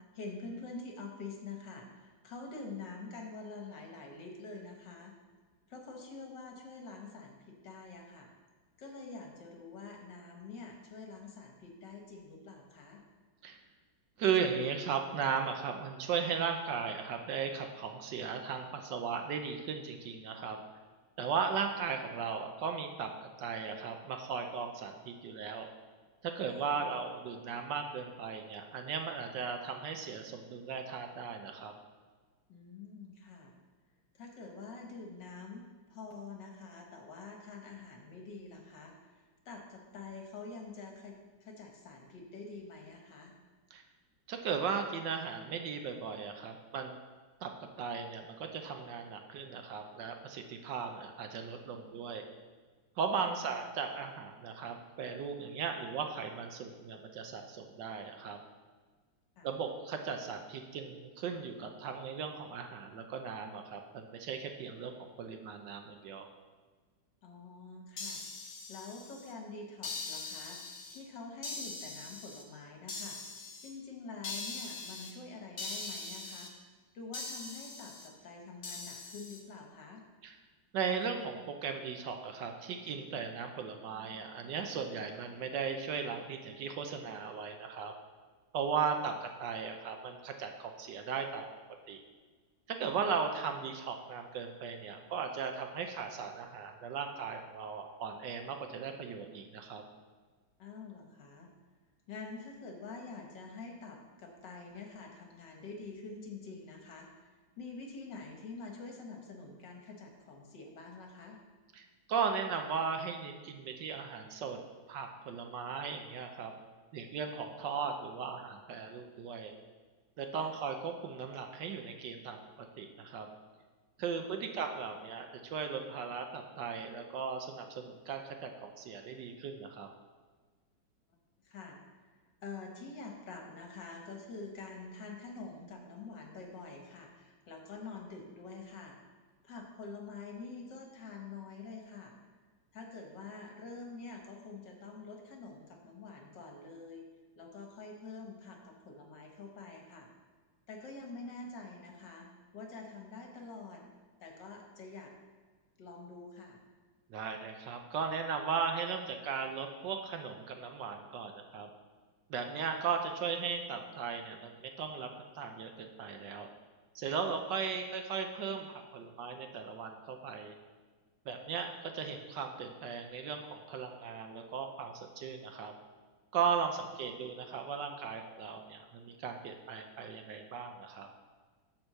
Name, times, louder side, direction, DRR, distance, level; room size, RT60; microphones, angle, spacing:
voice 1, 0.1-5.1 5.7-8.3 8.8-13.0 26.5-26.9 32.5-33.5 34.1-35.6 35.9-43.3 53.3-53.5 59.4-59.5 67.2-68.2 68.7-70.6 70.9-73.2 73.6-76.5 76.9-80.0 100.6-101.5 102.1-107.1 107.6-111.4 120.4-120.5 124.3-124.5 131.4-131.8 132.4-139.0 139.4-142.1 142.7-147.1 147.4-150.1 150.7-152.3 152.5-153.9 154.2-155.1 155.8-156.6 167.7-167.8, left 4 dB, 65° left, 2 dB, 1.8 m, -46 dB
voice 2, 14.2-20.6 21.2-23.1 23.4-25.7 26.2-31.7 43.7-43.8 44.3-47.0 47.4-47.5 47.8-52.2 53.0-58.4 59.4-66.3 80.2-80.4 80.7-87.9 88.5-91.5 91.9-92.0 92.7-99.8 111.7-114.6 114.9-116.5 116.9-119.5 120.2-123.3 124.0-129.9 157.1-161.7 162.3-165.1 165.3-166.5 166.9-170.5 171.3-175.7 176.3-181.1, right 6 dB, 70° right, 5 dB, 1.3 m, -37 dB
sound 1, 68.0-69.3 69.8-71.0 71.4-72.4 72.9-73.7 74.2-75.1 75.6-76.5 77.1-78.1 78.6-79.4, left 3 dB, 45° left, 1.3 m, -42 dB
7.9 x 4.5 x 6.5 m, 1.4 s
omnidirectional pair, 2.1 m